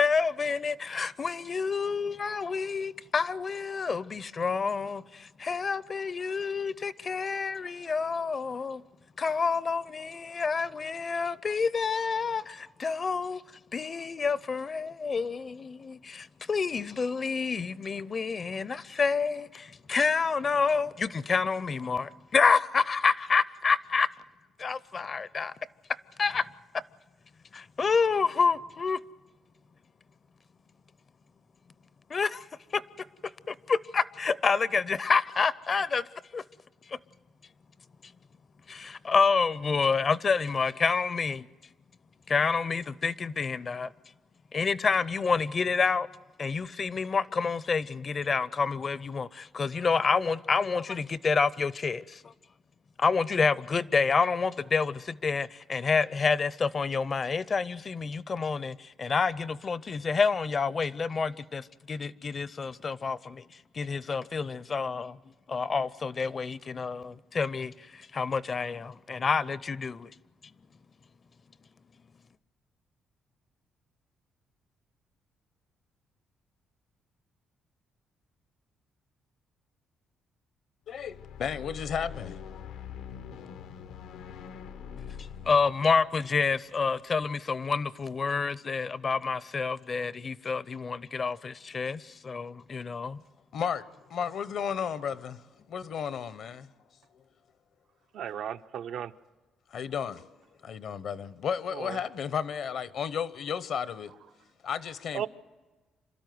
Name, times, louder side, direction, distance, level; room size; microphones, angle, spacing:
voice 1, 0.0-8.8 9.2-13.4 13.7-24.1 24.6-25.5 26.2-26.4 27.5-29.0 32.1-32.5 32.7-32.8 33.5-36.1 36.3-36.4 36.9-37.0 38.7-41.5 42.3-43.9 44.5-46.1 46.4-52.3 53.0-63.4 63.7-65.2 65.5-70.1 85.2-93.2, left 5 dB, 40° left, 0.6 m, -28 dB
sound 1, 80.9-87.2, left 7 dB, 90° left, 1.0 m, -44 dB
voice 2, 80.9-82.4 93.5-95.4 95.7-96.7 97.1-97.2 99.7-100.3 100.6-104.1 104.6-105.3, left 7 dB, 65° left, 0.9 m, -33 dB
voice 3, 98.1-99.1 101.7-102.0 105.1-105.3, right 9 dB, 70° right, 0.7 m, -35 dB
27.5 x 12.5 x 9.4 m
cardioid pair, 90°, 0 cm